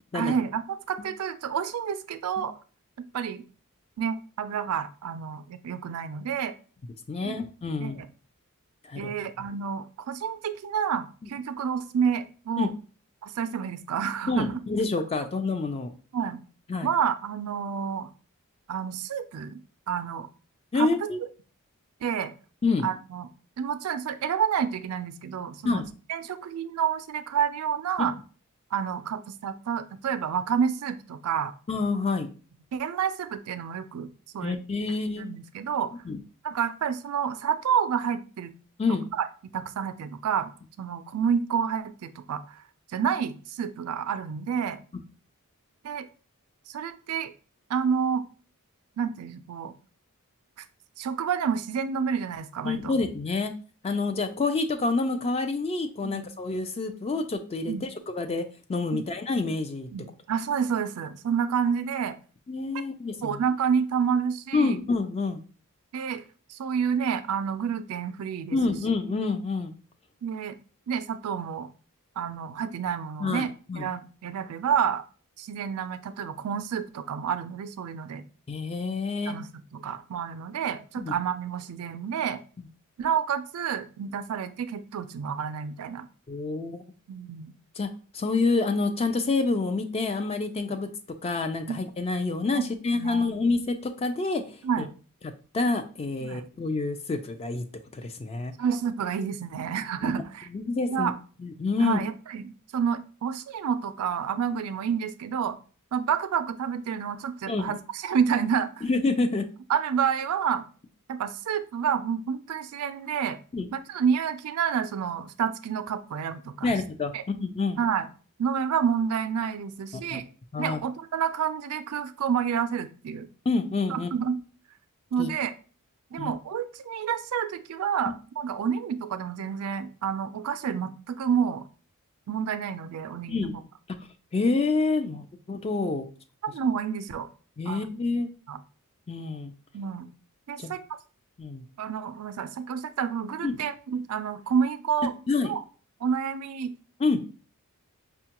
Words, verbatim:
ダメ。はい、油を使ってるとちょっと美味しいんですけど、やっぱりね、油が、あの、やっぱ良くないので、ですね。うん。で、なるほど。で、あの、個人的な究極のおすすめをうん。お伝えしてもいいですか？ うん。いいでしょうか。どんなものを。はい。はい。は、あの、あの、スープ、あの、えカップスープー、で、うん。あの、もちろんそれ選ばないといけないんですけど、その、は生鮮食品のお店で買えるようい。え、な、あの、カップスター、例えばわかめスープとか、ああ、はい。玄米スープっていうのもよくそえういうるんー、ですけど、うん。なんかやっぱりその砂糖が入ってるとか、うん。たくさん入ってるとか、その小麦粉が入ってるとか、じゃないスープがあるんで、で、それって、あの、なんていうんでしょう、こう、職場でも自然に飲めるじゃないですか、割と。うん、そうですね。あの、じゃあ、コーヒーとかを飲む代わりに、こう、なんかそういうスープをちょっと入れて、うん職場で飲むみたいなイメージってことであ、す。そうです、そうです。そんな感じで、ねえ、いいですね。こうお腹にたまるうん、し、うん、うん。で、そういうね、あの、グルテンフリーでうん、うん、すし、うん、で、ね、砂糖も、あの、入ってないものうん。はい、をね、選、はい。選べば、自然なめ、例えばコーンスープとかもあるので、そういうので、ええ、ナスとかもあるので、ちょっとうん、甘みも自然で、なおかつ満たされて血糖値も上がらないみたいな。おー、うん。じゃあ、そういう、あの、ちゃんと成分を見て、あんまり添加物とかなんか入ってないような自然派のお店とかで、えはい。買った、はい。えーそういうスープがいいってことですね。そういうスープがいいですね。いいですね。いや、はい。やうん。っぱり、その、干し芋とか甘栗もいいんですけど、まあ、バクバク食べてるのはちょっとやっぱ恥ずうん。かしいみたいな、ある場合は、やっぱスープがもう本当に自然で、まあ、ちょっと匂いが気になるなら、その、蓋付きのカップを選ぶとかしなるほど。うて、んうん。はい。飲めば問題ないですし、ね、大はい。人な感じで空腹を紛らわせるっていう。うんうんうん。のいい。で、でうん。も、お家にいらっしゃるときは、なんかおにぎりとかでも全然、あの、お菓子より全くもう問題ないので、おにぎりの方が。あ、へえ、なるほど。そっかそっか。パンの方がいいんですよ。へあの、え、あうん。うん。で、じゃあ、さっき、うん。あの、ごめんなさい。さっきおっしゃったグうん。ルテン、あの、小麦粉はい。のお悩みうん。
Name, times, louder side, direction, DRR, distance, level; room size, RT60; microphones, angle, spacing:
voice 1, 0.1-2.6 3.1-3.4 4.0-6.5 7.2-7.3 7.8-8.1 9.0-12.7 13.2-14.6 16.1-16.4 16.8-18.1 18.7-19.6 19.9-20.3 20.8-20.9 22.0-22.3 22.8-23.3 23.6-25.8 26.1-28.1 28.7-31.5 32.7-34.6 35.2-35.9 36.4-38.5 39.1-39.3 39.5-40.5 40.8-42.6 42.9-44.8 45.8-46.1 46.7-47.3 47.7-48.3 49.0-49.7 51.0-52.9 56.0-56.3 57.7-57.8 58.9-59.0 59.9-62.2 63.2-64.8 65.9-66.2 66.5-68.6 70.2-70.6 70.9-71.7 72.2-73.5 73.8-75.0 75.4-78.2 79.3-82.4 83.0-86.1 87.1-87.5 91.7-91.9 92.6-93.3 94.6-94.9 96.2-96.4 98.6-100.5 100.9-101.2 101.8-105.6 105.9-108.8 109.7-110.6 111.1-113.4 113.7-116.8 117.1-117.2 117.8-118.1 118.4-120.2 120.6-123.3 123.9-124.4 125.1-125.5 126.1-131.6 132.3-133.6 135.1-135.2 136.5-137.3 137.7-137.9 138.5-138.6 139.7-140.1 140.5-141.0 141.8-145.1 145.4-145.6 146.0-146.7, right 7 dB, 70° right, 11 dB, 0.4 m, -29 dB
voice 2, 7.1-8.0 8.9-9.1 12.6-12.7 14.3-15.9 16.7-16.9 20.7-21.2 22.6-22.9 25.6-25.9 28.0-28.2 31.7-32.3 34.4-35.3 36.1-36.2 38.8-39.1 52.6-53.5 53.8-58.4 58.7-59.9 62.5-63.4 64.5-65.4 68.5-69.7 73.2-73.9 78.5-79.4 81.0-81.1 82.6-82.7 86.3-86.8 87.8-87.9 88.1-90.9 91.2-94.4 94.8-94.9 95.5-97.7 97.9-98.5 100.0-100.1 100.5-101.1 101.4-102.0 107.5-107.8 108.8-109.5 113.5-113.7 116.6-117.8 119.9-120.2 120.5-120.8 123.5-124.1 125.2-125.3 126.2-126.3 133.3-133.6 133.9-134.0 134.3-136.1 137.6-138.3 139.1-139.5 140.6-140.7 141.4-141.6 143.4-143.6 145.3-145.5 147.0-147.2, left 3 dB, 25° left, 8 dB, 0.4 m, -27 dB
5.1 x 2.3 x 2.8 m, 0.38 s
head